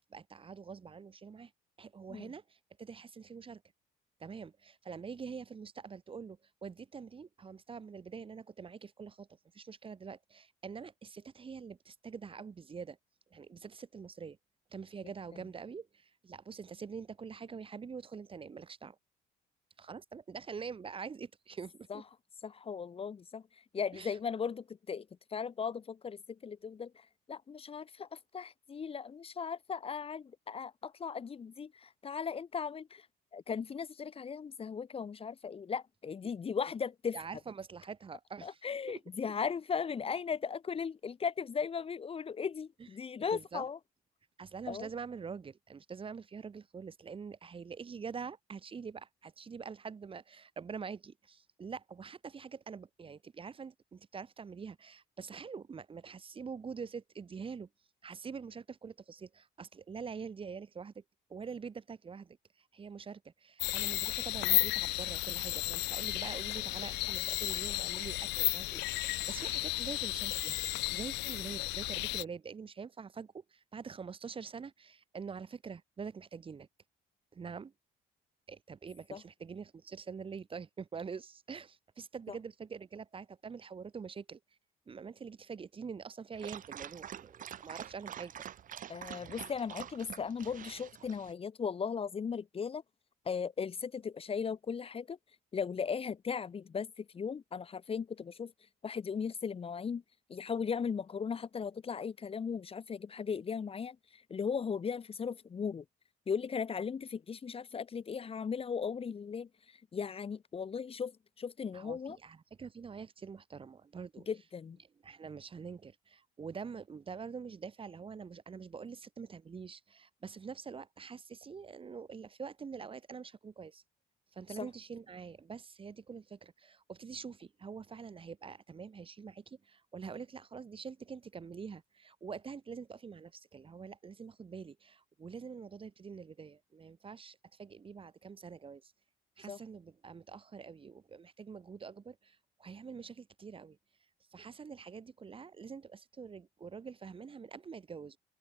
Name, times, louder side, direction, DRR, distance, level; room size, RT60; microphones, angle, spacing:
voice 1, 0.1-1.5 1.8-3.6 4.2-9.3 9.5-13.0 13.3-14.4 14.7-19.0 19.8-22.0 23.9-24.2 37.1-38.6 38.9-39.0 43.3-43.7 44.4-57.7 58.0-61.0 61.3-70.6 70.9-76.7 77.3-77.7 78.5-84.4 84.9-88.3 111.7-114.3 115.0-123.8 124.3-138.9 139.4-143.8 144.3-148.2, right 6 dB, 30° right, 2.9 m, -45 dB
voice 2, 22.4-23.4 23.7-33.1 33.3-37.2 38.4-43.8 44.7-44.9 79.1-79.2 88.9-92.8 93.3-95.2 95.5-98.5 98.8-100.0 100.3-105.8 106.3-112.2 114.3-114.8 124.6-124.7 139.5-139.6, left 6 dB, 35° left, 2.4 m, -37 dB
sound 1, 63.6-72.2, left 20 dB, 90° left, 1.2 m, -33 dB
Dog, 86.3-91.3, right 9 dB, 50° right, 3.2 m, -46 dB
open air
cardioid pair, 110°, 17 cm